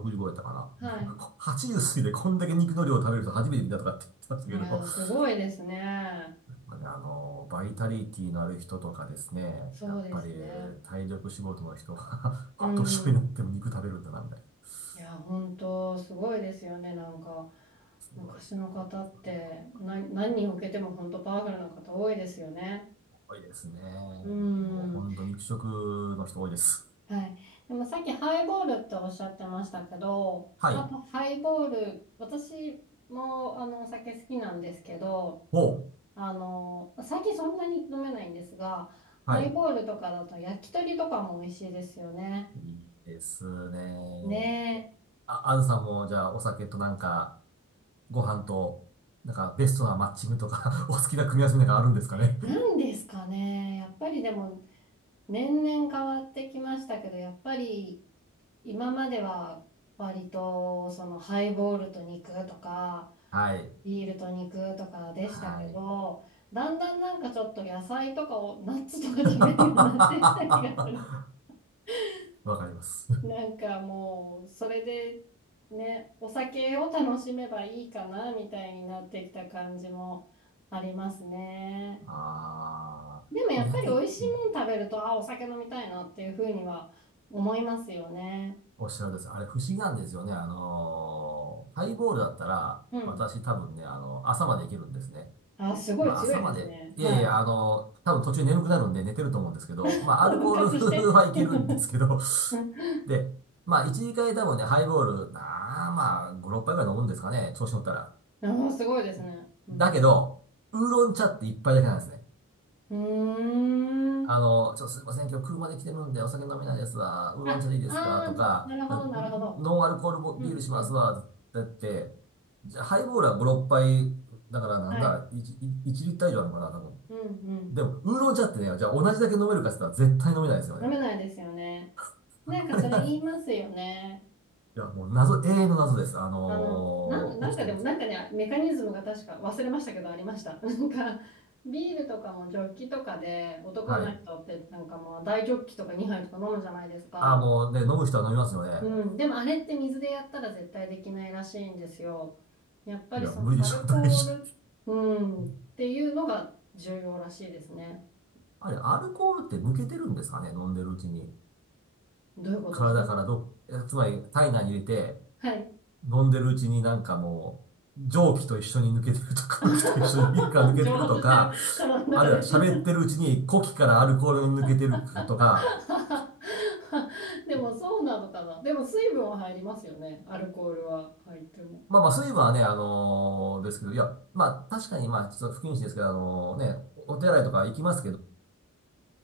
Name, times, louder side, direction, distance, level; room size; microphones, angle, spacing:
voice 1, 0.0-4.0 4.3-5.1 6.7-14.3 18.2-18.4 23.3-24.4 24.6-26.8 30.6-30.8 35.5-35.8 39.3-39.5 42.6-44.4 45.3-47.3 48.1-48.7 49.2-52.5 63.3-63.7 65.3-65.8 69.2-71.2 72.5-72.8 73.1-73.2 82.1-83.2 83.6-83.9 84.2-84.3 88.8-92.8 93.1-95.3 96.0-96.7 97.0-102.5 103.1-103.3 103.7-108.1 109.7-110.3 110.7-112.2 114.2-118.6 118.9-121.2 121.5-122.1 122.6-124.1 124.5-127.0 127.7-130.9 132.0-132.1 132.7-133.1 134.8-137.7 143.9-144.1 147.2-148.8 153.2-154.3 158.6-161.3 162.7-165.1 166.0-167.6 168.0-171.8 172.2-175.6 181.9-188.2, right 3 dB, 50° right, 0.6 m, -27 dB
voice 2, 0.8-1.2 4.4-6.3 9.8-10.7 12.6-13.2 14.9-17.5 18.2-22.8 24.2-25.3 27.1-30.4 30.7-30.8 31.1-32.8 33.1-35.4 36.2-39.0 39.3-42.5 44.2-44.8 52.4-54.6 55.3-57.9 58.6-59.6 60.0-63.0 63.8-66.2 66.5-71.0 71.9-72.3 73.2-75.2 75.7-80.2 80.7-82.0 83.3-86.8 87.3-88.5 92.9-93.2 95.6-97.3 99.8-101.0 101.3-101.8 102.5-103.0 108.4-109.9 112.9-114.3 117.4-117.6 117.9-118.4 118.6-119.6 120.4-120.9 124.9-125.1 127.1-127.7 130.8-131.9 132.5-134.2 136.5-141.4 141.6-147.4 148.8-152.3 152.9-154.4 154.9-155.5 155.8-156.5 156.7-158.0 162.4-163.0 165.4-165.7 169.6-172.8 174.6-175.3 175.5-181.8, right 2 dB, 5° left, 1.6 m, -32 dB
4.5 x 2.6 x 2.7 m
head